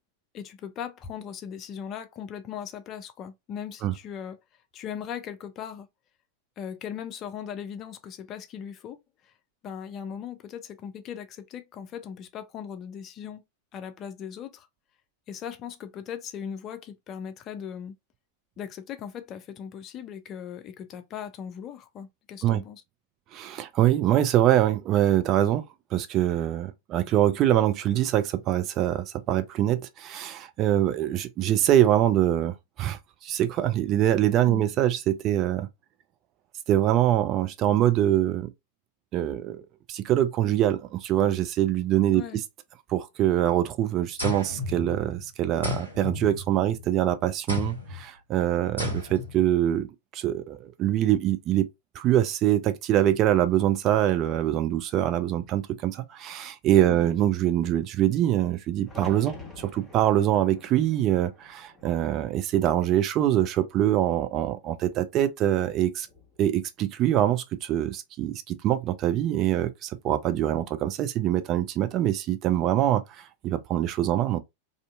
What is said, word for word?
Et tu peux pas prendre ces décisions-là complètement à sa place, quoi. Même si Mmh. tu, heu, tu aimerais quelque part, heu, qu'elle-même se rende à l'évidence que c'est pas ce qu'il lui faut, ben, il y a un moment où peut-être c'est compliqué d'accepter qu'en fait on puisse pas prendre de décision à la place des autres et ça je pense que peut-être c'est une voie qui te permettrait de, mmh, d'accepter qu'en fait tu as fait ton possible et que et que tu as pas à t'en vouloir, quoi. Qu'est-ce que tu en Oui. penses? Oui, oui, c'est vrai, oui. Ouais, tu as raison parce qu'avec le recul, là, maintenant que tu le dis, c'est vrai que ça paraît ça ça paraît plus net. Heu, j j'essaye vraiment de tu sais quoi? Les les der les derniers messages, c'était, heu, c'était vraiment en j'étais en mode, heu heu, psychologue conjugal, tu vois? J'essayais de lui donner des Ouais. pistes pour qu'elle retrouve justement ce qu'elle, heu, ce qu'elle a perdu avec son mari, c'est-à-dire la passion, heu, le fait que ce lui, il est il il est plus assez tactile avec elle, elle a besoin de ça, elle, heu, elle a besoin de douceur, elle a besoin de plein de trucs comme ça et heu, donc je lui ai je lui ai je lui ai dit, heu, je lui ai dit: «Parles-en, surtout parles-en avec lui, heu heu, essaie d'arranger les choses, chope-le en en en tête à tête, heu et ex et explique-lui vraiment ce que te ce qui ce qui te manque dans ta vie et heu, que ça pourra pas durer longtemps comme ça. Essaie de lui mettre un ultimatum et s'il t'aime vraiment, il va prendre les choses en main, donc».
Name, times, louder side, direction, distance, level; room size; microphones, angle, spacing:
voice 1, 0.3-4.4 4.7-5.9 6.6-9.0 9.2-9.3 9.6-13.4 13.7-14.7 15.3-17.9 18.6-22.8 34.4-34.6 42.1-42.4 56.9-57.1, left 8 dB, 35° left, 0.4 m, -38 dB
voice 2, 23.3-25.6 25.9-35.7 36.7-38.5 39.1-39.6 39.9-42.2 42.9-49.9 50.1-51.7 52.0-66.1 66.4-74.4, right 12 dB, 35° right, 0.3 m, -24 dB
sound 1, 44.2-45.2 45.6-46.9 47.5-48.0 48.8-49.4, left 3 dB, 75° right, 1.2 m, -33 dB
sound 2, 58.8-62.9 63.2-64.0 65.9-66.4, left 3 dB, 10° left, 1.1 m, -47 dB
2.5 x 2.4 x 2.3 m
figure-of-eight pair, 90°, 0 cm